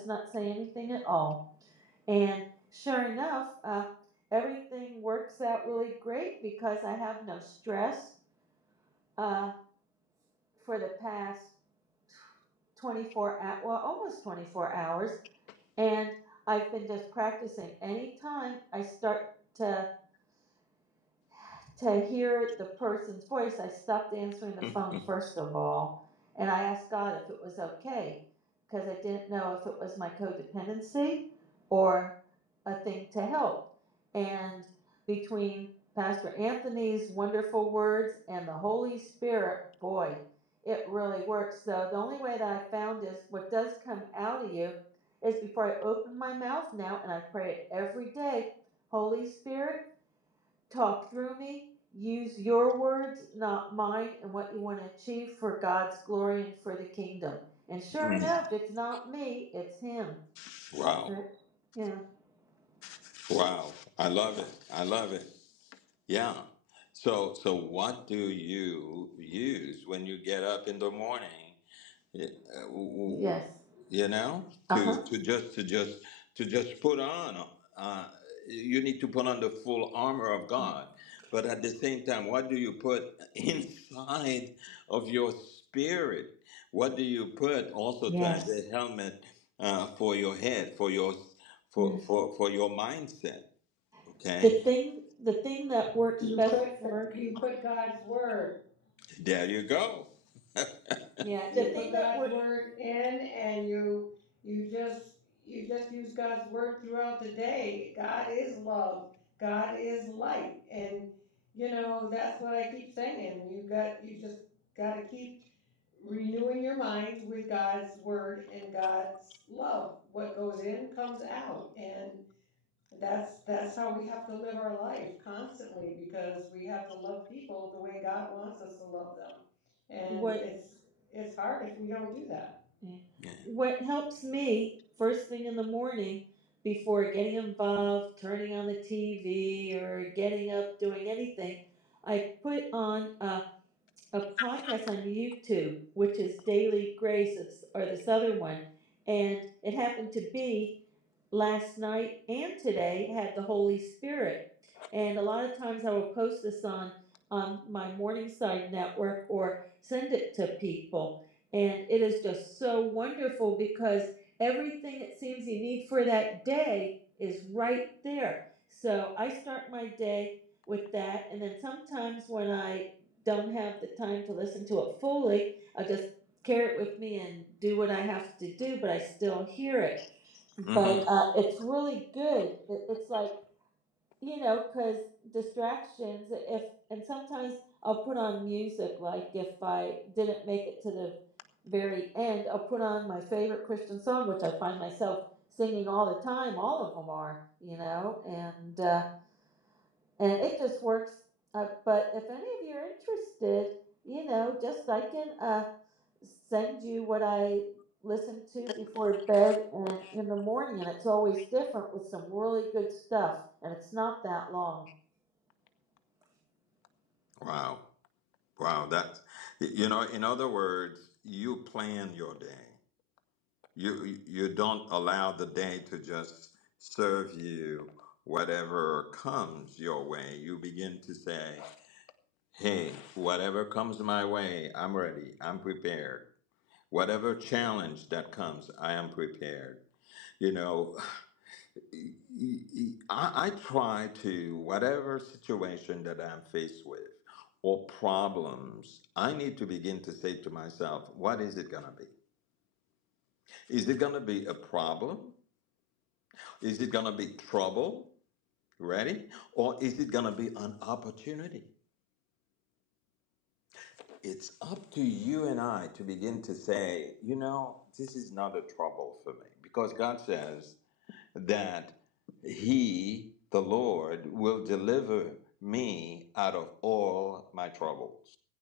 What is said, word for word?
does not say anything at all. And sure enough, uh, everything works out really great because I have no stress. Uh, for the past twenty-four hours, well, almost twenty-four hours, and I've been just practicing. Anytime I start to to hear the person's voice, I stopped answering the phone first of all, and I asked God if it was okay, because I didn't know if it was my codependency or a thing to help. And between Pastor Anthony's wonderful words and the Holy Spirit, boy, it really works. So the only way that I found is what does come out of you is before I open my mouth now, and I pray it every day, Holy Spirit, talk through me, use your words, not mine, and what you want to achieve for God's glory and for the kingdom. And sure mm. enough, it's not me, it's him. Wow. Yeah. Wow. I love it. I love it. Yeah. So, so what do you use when you get up in the morning? Yes. You know, to, uh-huh. to just to just to just put on. Uh, you need to put on the full armor of God, but at the same time, what do you put inside of your spirit? What do you put also yes. to as a helmet uh, for your head, for your for, yes. for for your mindset? Okay. The thing. The thing that works you best for you put God's word. There you go. Yeah, the you thing put that God's works word in, and you you just you just use God's word throughout the day. God is love. God is light, and you know that's what I keep saying. You got you just got to keep renewing your mind with God's word and God's love. What goes in comes out, and That's that's how we have to live our life constantly, because we have to love people the way God wants us to love them, and what, it's it's hard if we don't do that. What helps me first thing in the morning, before getting involved, turning on the T V or getting up, doing anything, I put on a, a podcast on YouTube, which is Daily Graces, or this other one, and it happened to be last night and today had the Holy Spirit. And a lot of times I will post this on, on my Morningside network or send it to people. And it is just so wonderful because everything it seems you need for that day is right there. So I start my day with that. And then sometimes when I don't have the time to listen to it fully, I'll just carry it with me and do what I have to do, but I still hear it. But uh, it's really good. It, it's like, you know, because distractions, if and sometimes I'll put on music, like if I didn't make it to the very end, I'll put on my favorite Christian song, which I find myself singing all the time. All of them are, you know, and, uh, and it just works. Uh, but if any of you are interested, you know, just I can uh, send you what I listen to before bed and in the morning, and it's always different with some really good stuff, and it's not that long. Wow. Wow. That's, you know, in other words, you plan your day. You, you don't allow the day to just serve you whatever comes your way. You begin to say, hey, whatever comes my way, I'm ready. I'm prepared. Whatever challenge that comes, I am prepared. You know, I, I try to, whatever situation that I'm faced with or problems, I need to begin to say to myself, what is it going to be? Is it going to be a problem? Is it going to be trouble? Ready? Or is it going to be an opportunity? It's up to you and I to begin to say, you know, this is not a trouble for me. Because God says that He, the Lord, will deliver me out of all my troubles.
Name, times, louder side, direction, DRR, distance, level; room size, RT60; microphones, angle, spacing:
voice 1, 0.0-1.4 1.8-2.4 2.7-3.9 4.3-8.1 9.2-9.5 10.7-11.5 12.1-12.3 12.8-15.1 15.8-19.2 19.5-19.9 21.3-25.9 26.3-28.1 28.7-31.2 31.7-32.1 32.7-33.6 34.1-34.7 35.1-35.7 36.0-39.6 39.8-40.2 40.6-44.7 45.2-48.4 48.9-49.8 50.7-51.6 51.9-57.4 57.7-60.2 60.8-61.2 61.8-62.0 73.1-73.4 74.7-75.0 80.6-80.7 81.2-81.3 88.1-88.5 91.8-92.0 93.9-94.0 94.4-96.5 96.9-97.1 101.2-102.3 130.1-130.4 132.8-133.0 133.4-134.7 135.0-136.2 136.6-141.5 142.1-143.4 144.1-147.5 147.7-148.6 149.1-150.7 151.3-154.3 154.9-156.9 157.3-159.5 159.8-161.1 161.5-164.1 164.4-166.9 167.2-168.4 168.7-170.3 170.7-172.8 173.3-176.0 176.4-179.9 180.2-183.3 184.2-185.0 185.3-186.6 186.9-187.5 187.8-191.1 191.7-195.2 195.5-197.3 197.6-199.0 200.2-201.1 201.5-203.7 204.0-205.7 206.2-207.6 208.0-213.4 213.6-214.9, right 3 dB, 5° right, 0 dB, 2.3 m, -32 dB
voice 2, 24.6-25.0 58.0-58.4 60.4-61.1 62.8-65.3 66.1-66.5 66.7-73.4 73.9-74.5 74.7-77.5 77.8-89.3 89.6-93.4 94.2-94.5 97.4-97.5 99.1-100.1 100.5-101.3 133.2-133.5 144.4-144.8 154.8-154.9 180.0-180.1 180.7-181.0 208.7-208.8 210.0-210.2 217.4-217.8 218.6-222.7 223.8-226.5 226.8-232.0 232.5-236.2 236.9-239.8 240.1-241.7 241.9-252.1 253.5-255.3 256.3-258.1 258.8-261.6 263.7-269.4 269.7-270.7 271.1-271.9 272.4-273.3 273.5-275.4 275.6-278.4, left 13 dB, 55° left, 9 dB, 1.9 m, -34 dB
voice 3, 96.2-98.5 101.5-104.0 104.4-105.1 105.4-109.0 109.4-111.0 111.5-114.3 114.7-115.3 115.9-119.0 119.5-122.2 122.9-123.2 123.5-129.4 129.9-130.5 131.1-132.5, left 4 dB, 20° left, 0 dB, 6.6 m, -35 dB
17.0 x 16.5 x 3.4 m, 0.44 s
supercardioid pair, 130°, 49 cm